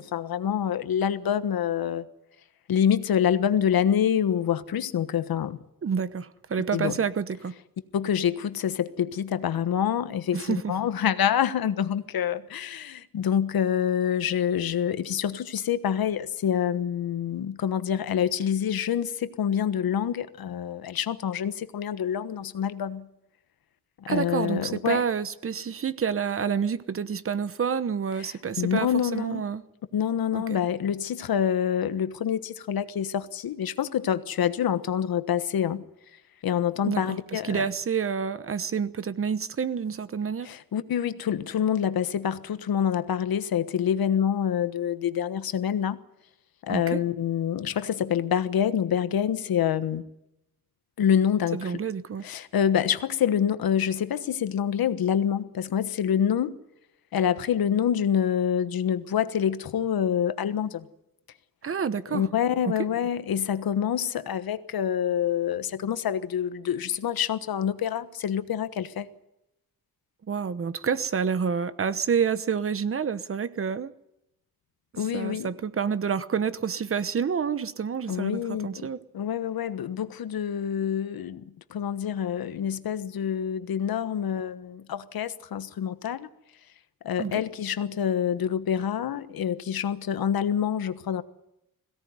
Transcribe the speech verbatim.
Enfin vraiment, heu, l'album, heu, limite l'album de l'année ou voire plus donc heu, enfin, D'accord, fallait pas dis bon, passer à côté, quoi. il faut que j'écoute ce cette pépite apparemment, effectivement, voilà donc heu donc heu, je je et puis surtout, tu sais, pareil, c'est, hem, comment dire? Elle a utilisé je ne sais combien de langues, heu, elle chante en je ne sais combien de langues dans son album. Ah d'accord, donc Heu, c'est ouais. pas, heu, spécifique à la à la musique peut-être hispanophone ou heu, c'est pas c'est pas Non, non, non. forcément, heu Non, non, non, OK. bah, le titre, heu, le premier titre là qui est sorti, mais je pense que tu as tu as dû l'entendre passer, hein et en entendre parler, D'accord, parce qu'il est heu assez, heu, assez peut-être mainstream d'une certaine manière? Oui, oui, oui, tout l tout le monde l'a passé partout, tout le monde en a parlé, ça a été l'événement, heu, de des dernières semaines là. OK. Hem, je crois que ça s'appelle Bargain ou Bergen, c'est, hem, le nom d'un C'est de cl l'anglais du coup, ouais. heu, bah, je crois que c'est le nom, heu, je sais pas si c'est de l'anglais ou de l'allemand parce qu'en fait, c'est le nom elle a pris le nom d'une, heu, d'une boîte électro, heu, allemande. Ah d'accord, Ouais, ouais, OK. ouais et ça commence avec, heu, ça commence avec de de justement, elle chante en opéra, c'est de l'opéra qu'elle fait. Waouh, bah, en tout cas, ça a l'air, heu, assez assez original. C'est vrai que Oui, ça ça oui. peut permettre de la reconnaître aussi facilement, hein, justement, j'essaierai d'être Oui, attentive. ouais, ouais, ouais, be beaucoup de d comment dire? Heu, une espèce de d'énorme, hem, orchestre instrumental. Heu, OK. elle qui chante, heu, de l'opéra et heu, qui chante en allemand, je crois dans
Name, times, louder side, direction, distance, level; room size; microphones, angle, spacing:
voice 1, 0.0-2.1 2.7-5.6 6.7-7.0 7.9-23.1 24.0-25.0 28.2-29.4 29.9-35.8 36.4-37.7 40.4-46.0 46.6-50.1 51.0-51.8 52.2-56.6 57.1-60.9 62.1-69.1 75.0-75.5 78.1-86.3 87.0-91.2, left 9 dB, 80° left, 1.3 m, -26 dB
voice 2, 5.8-7.5 10.3-10.7 24.1-29.6 30.3-30.4 36.8-40.5 46.7-47.0 51.5-52.2 61.6-62.3 62.6-62.7 70.3-73.9 75.1-79.0 87.2-87.3, right 6 dB, 40° right, 1.0 m, -28 dB
21.5 x 17.0 x 9.6 m
wide cardioid pair, 160°, 35 cm